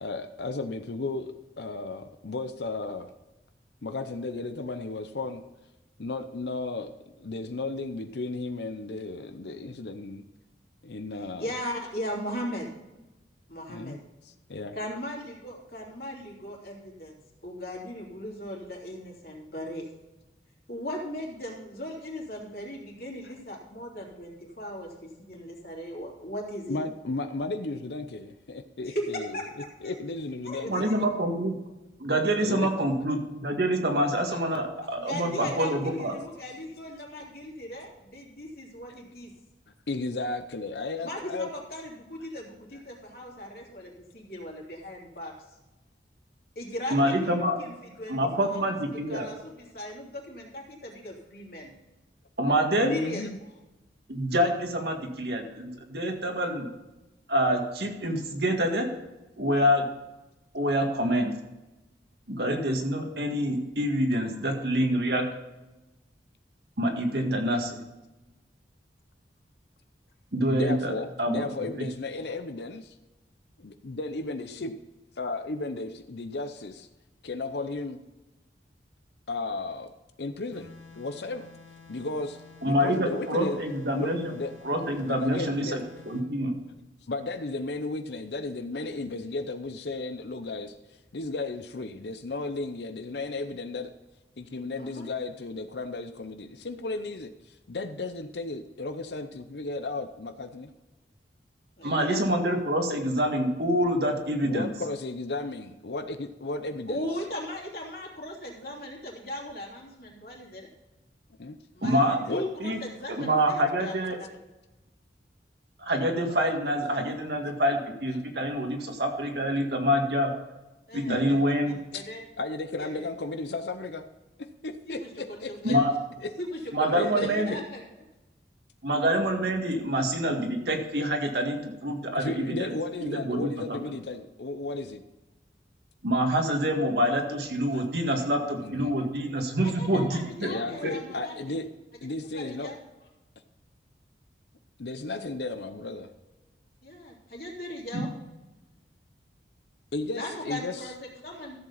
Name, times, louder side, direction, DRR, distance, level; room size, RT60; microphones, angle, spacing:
voice 1, 0.0-3.1 3.8-5.4 6.0-6.9 7.2-10.2 10.8-11.5 13.7-14.0 14.2-14.7 26.7-29.3 29.8-30.8 32.4-32.7 34.3-34.4 35.0-35.1 39.9-41.5 52.8-53.4 70.5-72.9 73.6-74.8 75.2-76.9 77.2-78.0 79.3-79.9 80.2-80.7 81.0-81.5 81.9-83.6 83.9-84.5 85.0-85.8 87.1-90.7 91.1-93.9 94.4-100.7 104.4-107.0 111.4-111.6 112.3-112.4 114.1-114.2 118.4-118.5 120.9-121.4 121.9-122.1 122.4-124.0 124.6-125.7 126.9-127.1 132.1-135.0 137.7-137.8 138.6-139.0 140.4-141.7 142.0-142.7 144.8-146.1 149.9-150.9, left 3 dB, 70° left, 8 dB, 0.7 m, -34 dB
voice 2, 11.4-12.7 13.5-14.0 14.7-19.9 20.7-26.8 28.8-29.9 30.4-31.0 34.9-39.3 41.0-45.6 46.5-51.7 52.9-53.5 59.5-59.7 94.8-95.0 101.8-102.2 106.9-110.7 111.7-114.3 120.9-121.4 121.9-122.2 122.8-123.1 124.9-125.8 126.4-127.8 139.6-141.5 142.3-142.8 146.8-148.1 150.1-151.6, left 1 dB, 55° left, -2 dB, 3.0 m, -38 dB
voice 3, 30.7-31.5 32.0-36.1 46.9-47.6 48.1-49.3 52.4-52.9 54.1-56.7 57.3-58.9 59.4-59.9 60.5-61.3 62.3-65.2 66.8-67.8 70.3-70.9 71.2-71.5 82.6-84.3 84.6-85.8 86.1-86.5 101.8-104.7 111.8-112.2 112.6-112.8 113.1-114.2 115.8-120.3 120.9-121.8 125.6-125.9 126.7-127.5 128.8-132.7 133.0-133.8 136.0-140.5 147.9-148.0, equal, 65° right, 3 dB, 1.9 m, -26 dB
sound 1, 80.5-86.3, left 4 dB, 90° left, 1.9 m, -51 dB
14.0 x 7.7 x 4.0 m, 1.0 s
head